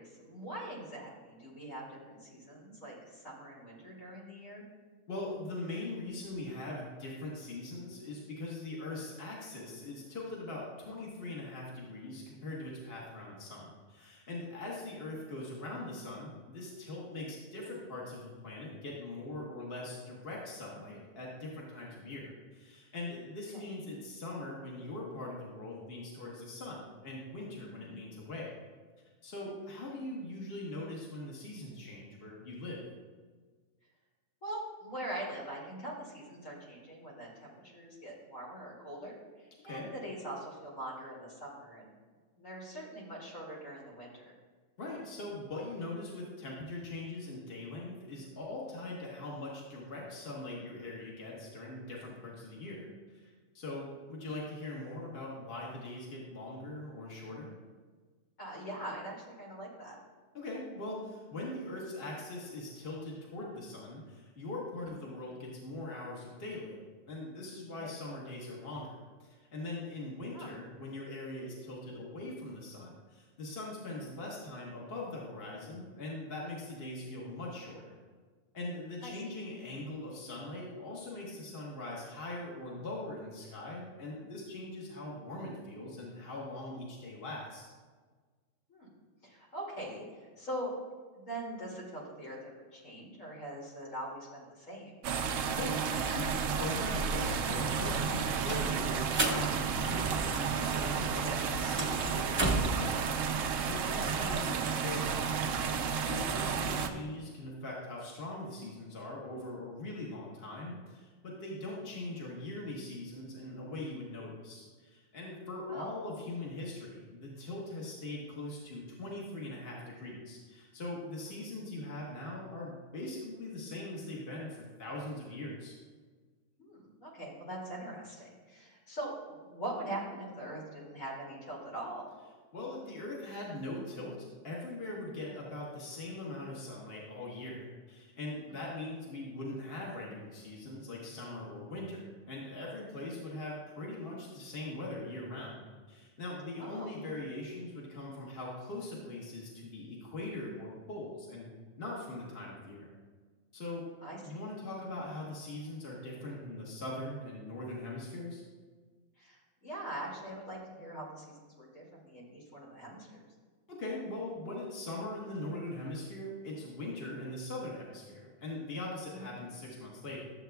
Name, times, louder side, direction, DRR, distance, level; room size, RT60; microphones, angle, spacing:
voice 1, 0.0-4.6 23.5-23.7 27.8-28.0 29.8-29.9 34.4-41.9 42.4-44.3 54.2-54.3 58.4-60.0 64.9-65.0 67.8-67.9 70.3-70.5 79.0-79.3 88.7-88.9 89.2-90.7 91.1-94.9 104.2-104.3 115.7-115.9 121.3-121.5 126.6-132.0 138.5-138.6 146.6-146.9 154.0-154.2 159.2-163.2 169.1-169.3, right 1 dB, 80° left, -5 dB, 2.9 m, -43 dB
voice 2, 5.1-28.5 29.2-32.9 39.6-39.9 44.8-57.5 60.3-66.8 67.1-68.9 69.2-77.9 78.5-87.7 95.2-125.8 132.5-151.5 151.8-152.9 153.5-153.8 154.2-158.4 163.7-170.3, left 2 dB, 50° left, -4 dB, 1.5 m, -41 dB
sound 1, 95.0-106.9, right 6 dB, 75° right, 1.0 m, -32 dB
sound 2, 97.1-100.6 100.9-102.8, right 2 dB, 20° right, 0.8 m, -35 dB
12.5 x 7.5 x 2.3 m, 1.4 s
omnidirectional pair, 1.4 m